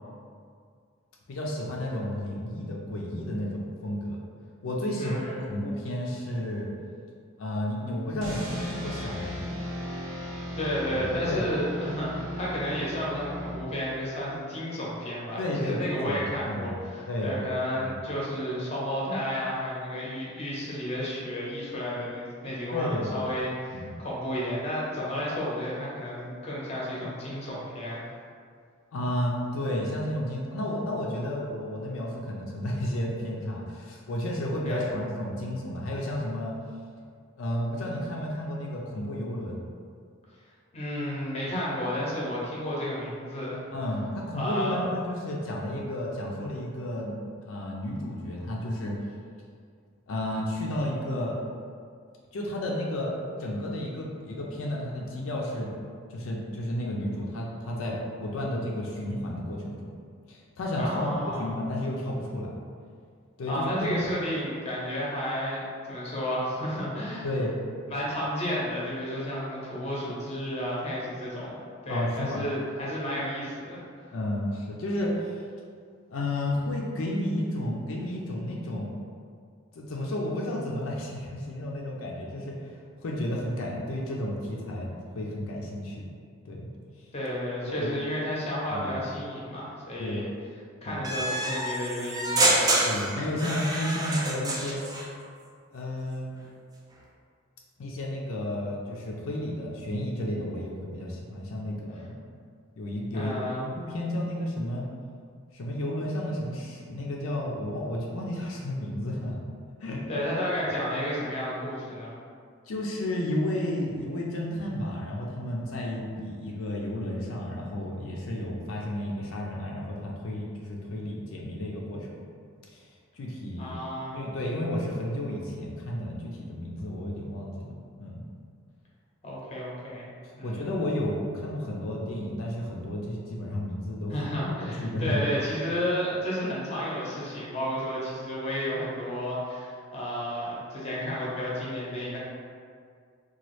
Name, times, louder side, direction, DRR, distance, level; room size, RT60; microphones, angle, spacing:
voice 1, 1.3-4.2 4.6-5.2 5.5-6.7 7.4-9.5 10.9-11.4 15.4-16.2 16.4-16.7 17.1-17.3 17.8-17.9 22.7-23.2 23.7-24.0 28.9-36.5 37.4-39.7 43.7-49.0 50.1-51.3 52.3-53.1 53.4-55.7 56.1-59.9 60.3-62.6 63.4-63.9 67.2-67.6 71.9-72.5 74.1-75.4 76.1-78.9 79.7-82.6 83.0-86.1 86.5-86.7 87.6-87.9 88.7-89.0 90.0-90.2 90.8-91.1 92.9-94.9 95.7-96.3 97.8-102.1 102.8-103.3 103.6-104.9 105.5-109.4 109.8-110.0 112.7-122.1 122.7-122.9 123.1-123.8 124.1-128.3 130.4-134.2 134.7-135.2, left 1 dB, 80° left, -2 dB, 0.4 m, -32 dB
voice 2, 5.0-5.5 10.5-28.0 34.6-34.8 40.7-43.6 44.3-44.9 60.8-61.5 63.5-67.3 67.9-73.8 87.1-90.3 90.8-92.6 103.1-103.7 110.1-112.1 123.6-124.2 129.2-130.1 130.4-130.7 134.1-142.2, equal, 30° left, -5 dB, 0.6 m, -32 dB
sound 1, 8.2-14.1, equal, 75° right, 0.7 m, -36 dB
sound 2, 91.0-95.1, right 1 dB, 20° right, 0.3 m, -27 dB
2.9 x 2.3 x 3.0 m, 2.2 s
head